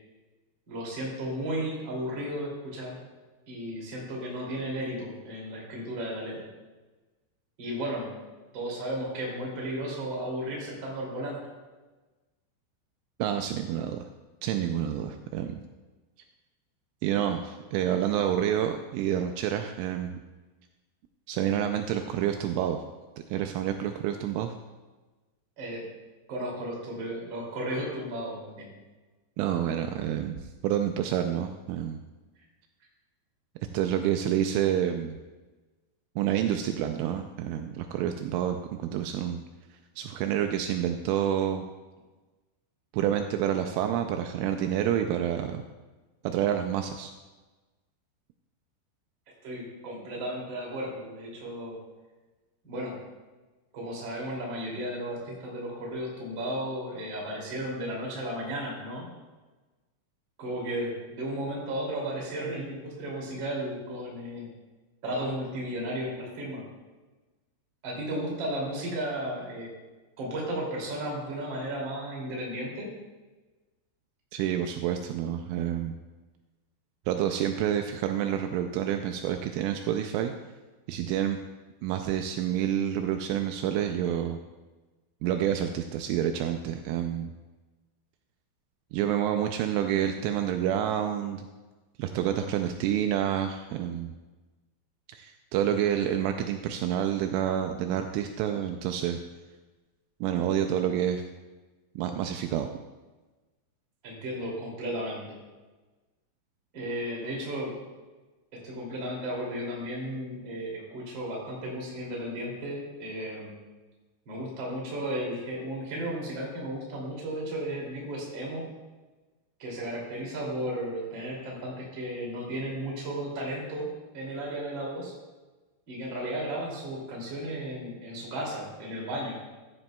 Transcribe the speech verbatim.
lo siento muy aburrido de escuchar y siento que no tiene mérito en la escritura de la letra. Y bueno, todos sabemos que es muy peligroso aburrirse estando al volante. Ah, sin ninguna duda. Sin ninguna duda. Em, y no, eh, hablando de aburrido y de rancheras, em, se me viene a la mente los corridos tumbados. ¿Eres familiar con los corridos tumbados? Eh, conozco los, turri- los corridos tumbados también. No, bueno, eh, ¿por dónde empezar, no? Em, esto es lo que se le dice em, una industry plant, ¿no? Em, los corridos tumbados encuentro que son un subgénero que se inventó puramente para la fama, para generar dinero y para atraer a las masas. Estoy completamente de acuerdo. De hecho, bueno, como sabemos, la mayoría de los artistas de los corridos tumbados eh, aparecieron de la noche a la mañana, ¿no? Como que de un momento a otro aparecieron en la industria musical con eh, tratos multimillonarios en las firmas. ¿A ti te gusta la música eh, compuesta por personas de una manera más independiente? Sí, por supuesto, ¿no? Em, trato siempre de fijarme en los reproductores mensuales que tienen Spotify y si tienen más de cien mil reproducciones mensuales, yo bloqueo a ese artista, sí, derechamente. Em, yo me muevo mucho en lo que es el tema underground, las tocatas clandestinas, em, todo lo que es el, el marketing personal de cada, de cada artista. Entonces, bueno, odio todo lo que es más masificado. Entiendo completamente. Eh, de hecho, estoy completamente de acuerdo. Yo también eh, escucho bastante música independiente. Eh, me gusta mucho el, gé- un género musical que me gusta mucho, de hecho, es el Midwest Emo, que se caracteriza por tener cantantes que no tienen mucho talento en el área de la voz y que en realidad graban sus canciones en, en su casa, en el baño.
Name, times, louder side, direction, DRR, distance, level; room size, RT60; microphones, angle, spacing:
voice 1, 0.7-3.0 3.5-6.5 7.6-8.1 8.5-11.4 25.6-25.9 26.3-28.7 49.4-51.8 52.6-52.9 53.7-59.1 60.4-64.5 65.0-66.6 67.8-69.7 70.2-72.9 104.0-105.2 106.7-107.7 108.5-113.5 114.3-118.6 119.6-123.9 124.1-125.1 125.9-129.4, right 1 dB, 35° right, -3 dB, 2.2 m, -34 dB
voice 2, 13.2-14.1 14.4-15.6 17.0-20.2 21.3-22.8 23.3-24.5 29.4-32.0 33.7-35.2 36.2-39.4 40.0-41.7 42.9-45.6 46.2-47.1 74.3-76.0 77.1-80.3 80.9-81.4 81.8-84.4 85.2-87.3 88.9-91.5 92.0-94.1 95.1-99.2 100.2-101.2 102.0-102.7, right 10 dB, 85° right, 6 dB, 2.9 m, -28 dB
14.0 x 10.5 x 2.3 m, 1.2 s
omnidirectional pair, 5.8 m